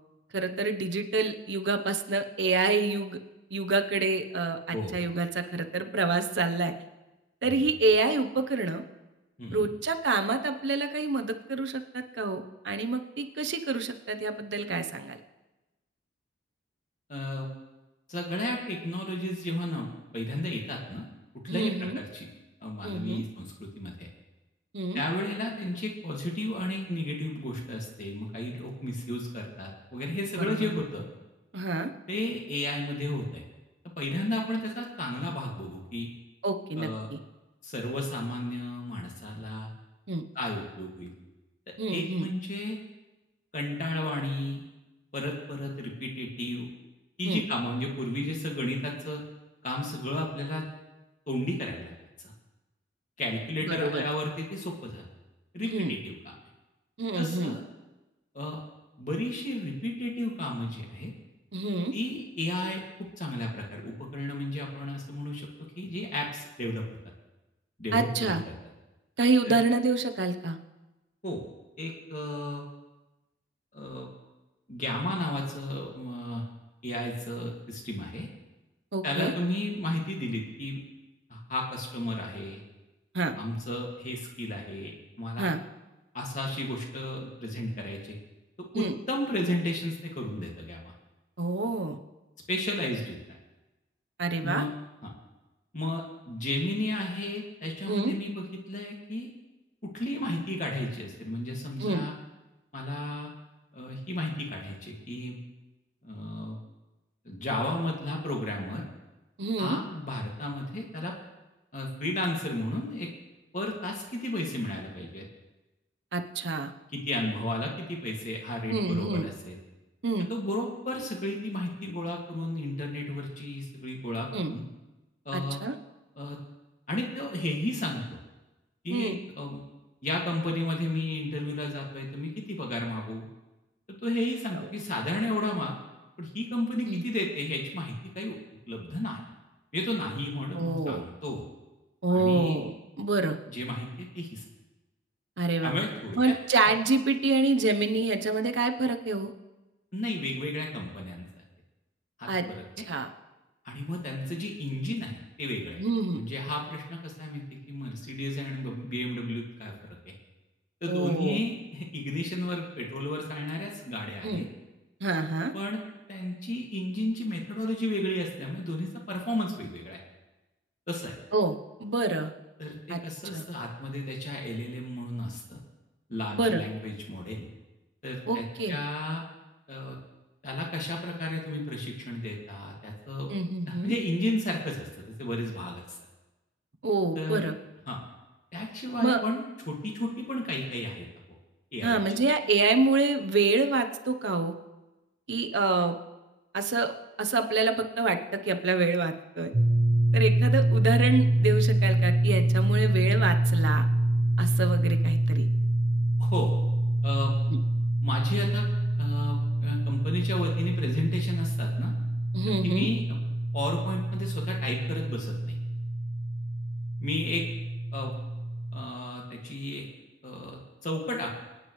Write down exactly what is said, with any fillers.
खरं तर digital युगापासनं AI युग युगाकडे अ, हो, हो. आजच्या युगाचा खरं तर प्रवास चाललाय. तर हं, ही एआय उपकरणं हं. रोजच्या कामात आपल्याला काही मदत करू शकतात का हो? आणि मग ती कशी करू शकतात याबद्दल काय सांगाल? अ, सगळ्या टेक्नॉलॉजीज जेव्हा ना पहिल्यांदा येतात ना, कुठल्याही हं, हं. प्रकारची अ, हं, मानवी हं. संस्कृतीमध्ये, हं. त्यावेळेला त्यांची एक पॉझिटिव्ह आणि एक निगेटिव्ह गोष्ट असते. मग काही लोक मिसयूज करतात वगैरे हे सगळं जे बरोबर. होतं, हां. ते एआयमध्ये होतंय. तर पहिल्यांदा आपण त्याचा चांगला भाग बघू, की ओके. अ, नक्की. सर्वसामान्य माणसाला हं. काय उपयोग होईल? तर हं, एक हं. म्हणजे कंटाळवाणी, परत-परत रिपिटेटिव्ह ही जी हं. कामं म्हणजे पूर्वी जसं गणिताचं काम सगळं आपल्याला तोंडी करायला लागायचं. कॅल्क्युलेटर बरोबर. आल्यावरती ते सोपं झालं. हं. रिपिटेटिव्ह काम आहे. हं, हं. तसं अ, बरीचशी रिपिटेटिव्ह कामं जी आहेत, हं. ती एआय खूप चांगल्या प्रकारे उपकरणं म्हणजे आपण असं म्हणू शकतो, की जे ॲप्स डेव्हलप होतात, डेव्हलप केली अच्छा. जातात. काही तर उदाहरणं देऊ शकाल का? हो, एक अ, अ, गॅमा नावाचं अ, एआयचं सिस्टम आहे. त्याला ओके. तुम्ही माहिती दिलीत, की हा कस्टमर आहे, हां, आमचं हे स्किल आहे, मला हां. असं अशी गोष्ट प्रेझेंट करायची आहे. तर हं. उत्तम प्रेझेंटेशन्स ते करून देतं gamma. Oh! Specialised in that. अरे वाह! मग हां. मग जेमिनी आहे हं, त्याच्यामध्ये मी बघितलंय, की कुठलीही माहिती काढायची असेल म्हणजे हं. समजा मला अ, ही माहिती काढायची आहे, की अ, जावामधला प्रोग्रामर हं. हा भारतामध्ये त्याला अ, फ्रीलान्सर म्हणून एक पर तास किती पैसे मिळायला पाहिजेत? अच्छा. किती अनुभवाला किती पैसे हा रेट हं, बरोबर हं, असेल. तर हं, तो बरोबर सगळी ती माहिती गोळा करून इंटरनेटवरची सगळी गोळा हं. करून अ, अच्छा. अ, आणि तो हेही सांगतो, की हं. अ, या कंपनीमध्ये मी इंटरव्ह्यूला जातोय, तर मी किती पगार मागू? तर तो हेही सांगतो, की साधारण एवढा माग, पण ही कंपनी हं. किती देते ह्याची माहिती काही उपलब्ध नाही. म्हणजे तो नाही म्हणून ओह! सांगतो आणि ओह! बरं. जे माहिती आहे तेही सांगतो. अरे वाह! त्यामुळे पण थोडक्यात ChatGPT आणि Gemini ह्याच्यामध्ये काय फरक आहे हो? नाही, वेगवेगळ्या कंपन्यांचा आहे. हाच फरक आहे. अच्छा. आणि मग त्यांचं जे इंजिन आहे ते वेगळं आहे. हं, हं. म्हणजे हा प्रश्न कसा आहे माहिती आहे, की Mercedes आणि ब B-M-Wत काय फरक आहे? तर दोन्ही ओह! इग्निशनवर पेट्रोलवर चालणाऱ्याच गाड्या हं. आहेत. हां, हां. पण त्यांची इंजिनची मेथोडॉलॉजी वेगळी असल्यामुळे दोन्हीचा परफॉर्मन्स वेगवेगळा आहे. तसं आहे. ओह! बरं. तर ते कसं अच्छा. असतं आतमध्ये त्याच्या एल-एल-एम म्हणून असतं. लार्ज बरं. Language model. तर ओके. त्याच्या अ, त्याला कशाप्रकारे तुम्ही प्रशिक्षण देता, त्याचं हं, हं, हं. म्हणजे इंजिनसारखंच असतं. त्याचे बरेच भाग असतात. ओह! तर बरं. हां. त्याशिवाय मग पण छोटी-छोटी पण काही-काही आहेत अहो हां, एआयची. म्हणजे या एआयमुळे वेळ वाचतो का हो? की अ, असं असं आपल्याला फक्त वाटतं, की आपला वेळ वाचतोय. तर एखादं उदाहरण देऊ शकाल का, की ह्याच्यामुळे वेळ वाचला, असं वगैरे काहीतरी? हो. अ, हं. माझी आता अ, अ, कंपनीच्या वतीने प्रेझेंटेशन असतात ना, तर हं, ती हं. मी अ, पॉवर पॉइंटमध्ये स्वतः टाइप करत बसत नाही. मी एक अ, अ, त्याची एक अ, चौकट आखतो.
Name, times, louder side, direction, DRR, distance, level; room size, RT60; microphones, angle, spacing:
voice 1, 0.3-3.2 3.5-6.7 7.4-8.8 9.5-15.2 21.5-22.0 22.8-23.2 24.7-25.0 30.4-30.7 31.5-31.9 36.4-37.2 40.1-40.2 41.8-42.3 47.2-47.4 53.6-54.0 55.6-55.9 57.0-57.6 61.5-61.9 67.9-68.4 69.2-70.6 78.9-79.3 83.1-83.4 85.4-85.6 88.7-88.9 91.4-92.0 94.2-94.6 97.9-98.1 101.8-102.0 109.4-109.8 116.1-116.7 118.7-119.3 120.0-120.3 124.3-124.5 125.3-125.8 128.9-129.2 134.5-134.6 136.9-137.0 140.5-141.0 142.0-143.4 145.4-145.7 146.2-149.3 152.3-152.5 152.9-153.1 155.8-156.2 160.9-161.4 164.2-164.4 165.0-165.5 171.3-171.5 171.8-172.3 172.9-173.0 173.3-173.4 176.3-176.6 178.3-178.8 183.3-183.9 186.8-187.6 189.0-189.2 191.8-194.5 195.3-196.0 196.5-196.9 197.2-199.5 200.1-203.8 204.4-205.5 207.5-207.6 212.3-212.9, right 3 dB, 80° right, 7 dB, 0.8 m, -27 dB
voice 2, 17.1-17.5 18.1-19.9 20.1-21.0 21.4-22.3 22.6-24.1 24.9-31.0 32.1-33.4 34.0-36.1 36.8-37.1 37.6-39.7 40.4-41.1 41.9-42.8 43.5-44.6 45.1-46.7 47.2-49.2 49.6-50.6 51.3-52.0 53.2-55.0 55.5-56.3 57.1-57.6 58.3-58.6 59.0-61.1 61.9-65.5 65.8-66.8 67.8-68.4 69.4-69.6 71.2-71.4 71.8-72.6 73.7-74.1 74.7-76.4 76.8-78.3 79.0-80.8 81.3-82.6 83.4-85.5 86.1-88.2 88.7-90.9 92.5-93.2 94.4-94.7 95.0-95.1 95.7-99.3 99.8-102.1 102.7-103.3 103.7-105.4 106.0-106.6 107.3-108.8 109.6-111.1 111.7-113.1 113.5-115.3 116.9-119.5 120.3-124.6 125.3-125.6 126.2-126.4 126.9-128.0 128.8-129.6 130.0-133.3 134.0-135.7 136.2-138.4 138.7-139.2 139.7-141.4 142.1-142.6 143.5-144.4 145.6-146.3 149.9-151.3 152.2-152.8 153.6-155.8 156.1-159.7 160.1-160.2 160.8-164.5 165.5-165.8 166.1-170.0 170.9-171.2 172.6-175.6 176.1-177.5 178.0-179.2 179.7-180.0 180.4-183.3 183.7-186.0 187.2-187.5 187.9-188.0 188.5-191.1 191.7-192.2 206.2-206.5 207.0-207.3 208.0-208.6 209.0-211.9 212.6-213.2 213.5-215.5 217.0-217.4 217.9-218.1 218.7-219.8 220.2-221.4, left 1 dB, 45° left, 0 dB, 2.0 m, -33 dB
sound 1, 199.5-218.8, right 1 dB, 40° right, 0.7 m, -26 dB
26.0 x 9.4 x 3.2 m, 1.0 s
head